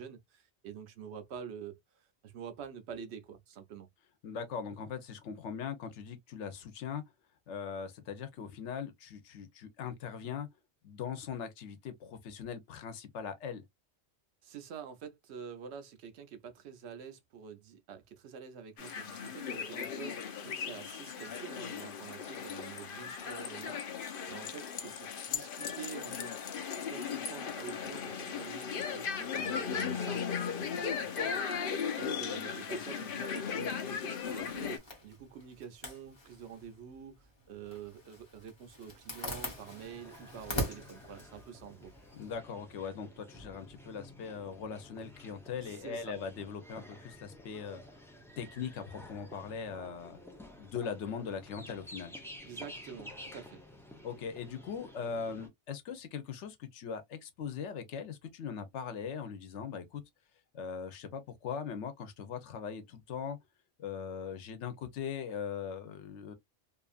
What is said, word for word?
jeune et donc je me vois pas le je me vois pas ne pas l'aider quoi, tout simplement. D'accord, donc en fait, si je comprends bien, quand tu dis que tu la soutiens, heu, c'est-à-dire qu'au final, tu tu tu interviens dans son activité professionnelle principale à elle? C'est ça, en fait, heu, voilà, c'est quelqu'un qui est pas très à l'aise pour, heu, di ah, qui est très à l'aise avec moi pour discuter de quelque chose. En fait, c'est assez stressant, hein, dans l'informatique, on a un niveau bien supérieur de moi et en fait, c'est pour discuter, on va dire, quelques points avec elle pour parler, heu, de de de ça, heu, elle, elle était quelqu'un de plutôt introverti. Du coup, communication, prise de rendez-vous, heu, r réponse aux clients par mail ou par, heu, téléphone. Voilà, c'est un peu ça, en gros. D'accord, OK, ouais, donc toi, tu gères un petit peu l'aspect, heu, relationnel clientèle et C'est elle, elle ça. va développer un peu plus l'aspect, heu, technique à proprement parler, heu, de la demande de la clientèle, au final? Exactement, tout à fait. OK et du coup, hem, est-ce que c'est quelque chose que tu as exposé avec elle? Est-ce que tu lui en as parlé en lui disant: «Bah, écoute, heu, je sais pas pourquoi, mais moi, quand je te vois travailler tout le temps, heu, j'ai d'un côté, heu,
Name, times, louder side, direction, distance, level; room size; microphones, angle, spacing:
voice 1, 0.0-3.9 14.4-25.0 25.3-26.4 26.9-31.6 32.0-41.9 45.6-46.2 52.4-53.6, right 7 dB, 75° right, 0.9 m, -47 dB
voice 2, 4.2-7.0 7.5-10.5 10.8-13.6 42.1-47.8 48.4-50.2 50.6-52.1 54.0-60.0 60.5-63.4 63.8-66.3, left 7 dB, 90° left, 1.0 m, -40 dB
sound 1, 18.8-34.8, left 6 dB, 60° left, 0.8 m, -37 dB
Zipper (clothing), 34.2-42.4, equal, 25° left, 1.2 m, -43 dB
sound 2, 39.4-55.5, left 1 dB, 5° left, 0.6 m, -52 dB
2.8 x 2.5 x 2.3 m
omnidirectional pair, 1.2 m